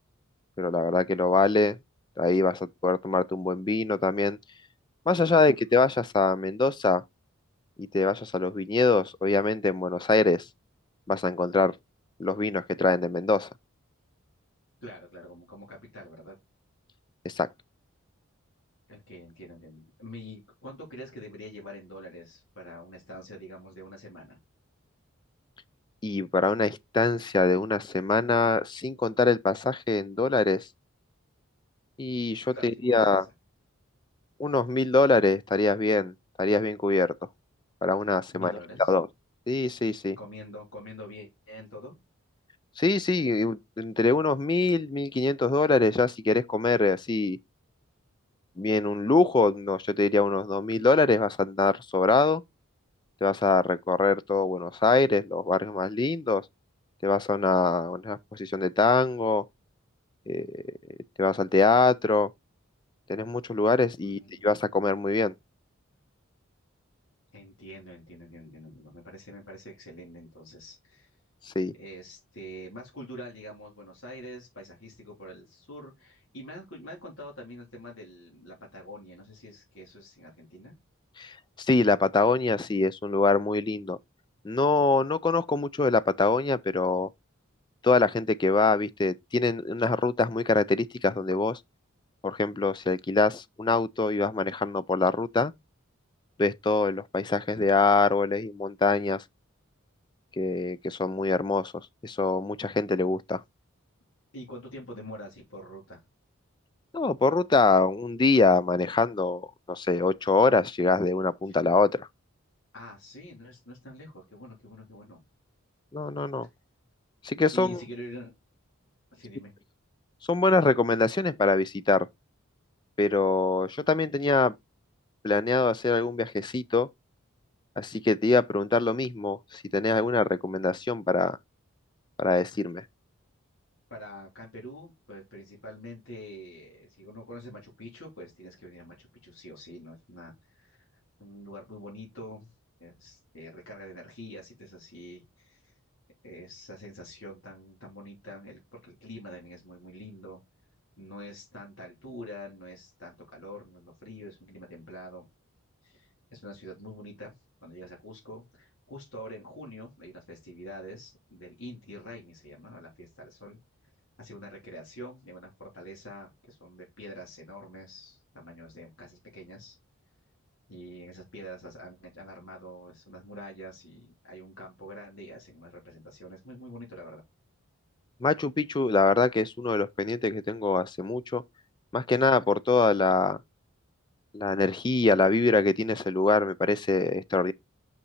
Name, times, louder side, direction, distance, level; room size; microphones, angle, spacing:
voice 1, 0.6-1.8 2.2-4.4 5.1-7.0 7.9-10.4 11.1-11.7 12.2-13.5 17.2-17.5 26.0-30.7 32.0-33.2 34.4-37.2 37.8-38.5 38.9-39.1 39.5-40.2 42.8-47.4 48.6-52.4 53.2-56.4 57.0-59.4 60.3-60.6 61.2-62.3 63.1-65.3 71.5-71.7 81.2-84.0 84.4-87.1 87.8-91.6 92.2-95.5 96.4-99.2 100.4-101.7 102.0-103.4 106.9-112.1 115.9-116.5 117.2-117.8 120.3-122.1 123.0-124.5 125.2-126.9 127.8-131.4 132.2-132.8 178.2-181.4 181.9-183.4 184.3-187.5, left 3 dB, 20° left, 0.3 m, -24 dB
voice 2, 14.8-16.3 18.9-24.4 32.5-33.2 38.3-38.9 40.2-42.0 64.0-64.5 67.3-71.1 71.7-80.7 104.3-106.0 111.5-111.6 112.7-115.2 117.5-118.3 119.1-119.5 133.9-140.9 141.2-142.5 142.8-145.7 146.2-150.4 151.0-155.2 155.8-157.3 157.6-163.6 164.2-169.8 170.7-177.2, equal, 70° left, 3.2 m, -45 dB
5.8 x 5.6 x 4.1 m
head